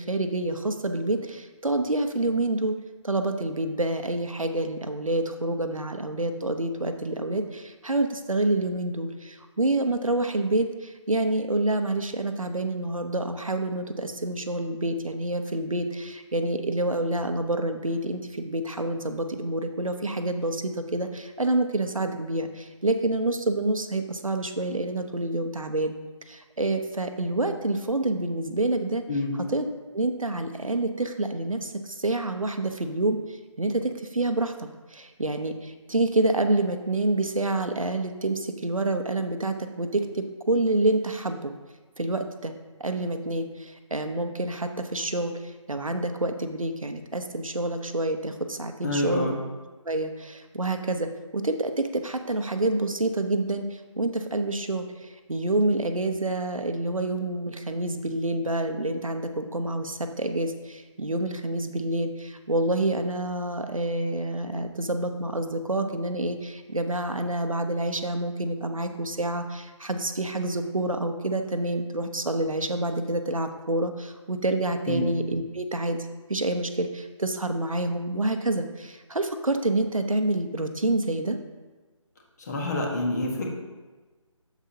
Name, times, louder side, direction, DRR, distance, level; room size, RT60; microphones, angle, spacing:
voice 1, 0.0-2.8 3.0-25.9 26.3-29.1 29.5-29.6 29.9-41.5 42.0-42.5 42.8-49.3 49.8-76.0 76.3-81.4, right 2 dB, 85° right, 7 dB, 0.9 m, -28 dB
voice 2, 48.8-49.4 74.9-75.0 82.4-83.5, left 2 dB, 30° left, 0 dB, 1.3 m, -27 dB
8.2 x 7.2 x 2.8 m, 1.3 s
figure-of-eight pair, 155°, 17 cm